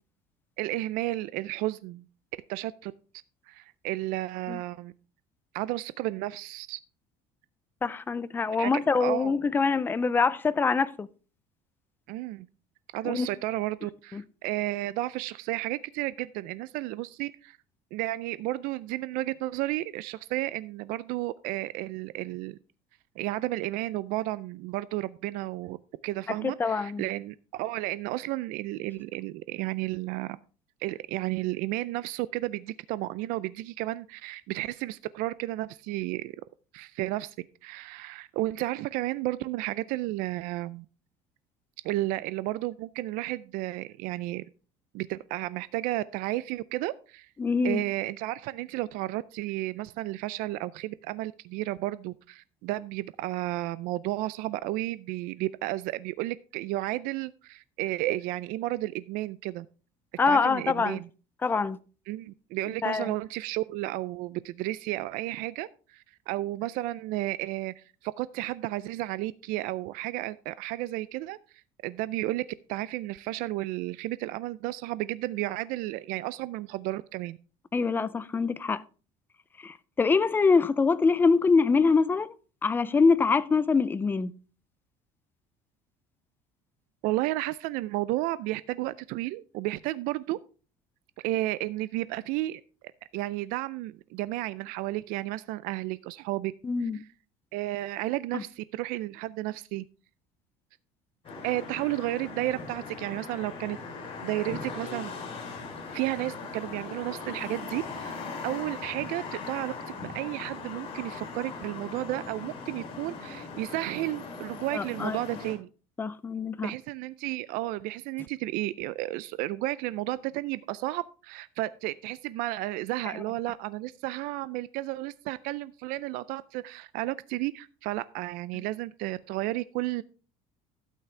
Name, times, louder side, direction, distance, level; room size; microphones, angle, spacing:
voice 1, 0.6-2.0 2.5-2.9 3.5-4.9 5.5-6.8 8.6-8.7 9.0-9.3 12.1-12.5 12.9-17.6 17.9-22.6 23.2-25.8 26.0-30.4 30.8-36.3 36.7-37.4 37.6-40.9 41.8-44.4 44.9-47.3 47.6-59.7 60.3-61.1 62.1-71.4 71.8-77.4 87.0-90.4 91.2-92.6 93.1-96.5 97.5-99.8 101.4-103.8 104.2-105.1 105.9-115.7 116.6-130.0, right 17 dB, 65° right, 0.4 m, -32 dB
voice 2, 7.8-11.1 13.0-13.3 14.1-14.2 26.4-27.0 47.4-47.8 60.2-61.0 61.4-61.8 62.8-63.1 77.7-78.8 79.6-82.3 82.6-84.3 96.6-97.0 98.3-98.4 114.7-115.2 116.0-116.7, left 4 dB, 15° left, 0.4 m, -24 dB
sound 1, 101.2-115.5, left 4 dB, 35° left, 3.3 m, -39 dB
12.5 x 8.3 x 3.3 m
cardioid pair, 165°, 15 cm